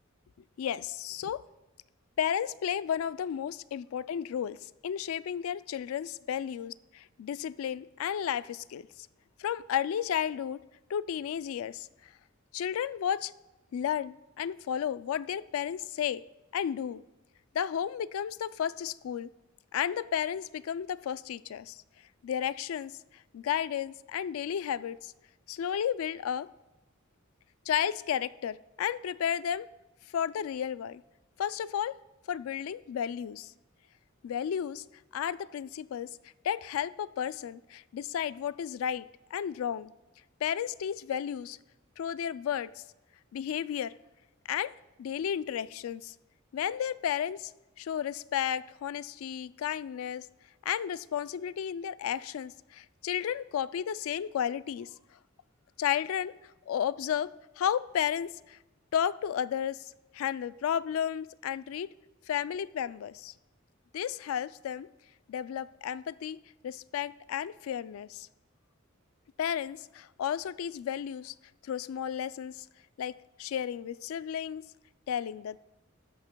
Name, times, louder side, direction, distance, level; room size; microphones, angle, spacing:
voice 1, 0.6-1.4 2.2-6.7 6.9-8.9 9.4-10.6 10.9-11.9 12.5-13.3 13.7-16.2 16.5-17.0 17.5-19.3 19.7-21.8 22.2-22.9 23.3-25.1 25.5-26.5 27.7-29.7 30.1-31.0 31.4-32.0 32.3-33.5 34.2-34.8 35.1-36.1 36.4-39.9 40.4-41.6 42.0-42.7 43.3-43.9 44.5-44.7 45.0-46.1 46.5-47.5 47.8-50.3 50.7-54.9 55.8-56.3 56.7-58.6 58.9-61.9 62.3-63.3 63.9-64.9 65.3-68.3 69.4-71.3 71.6-72.7 73.0-73.1 73.4-74.7 75.1-75.6, left 9 dB, 90° left, 0.3 m, -33 dB
14.0 x 12.0 x 2.2 m
head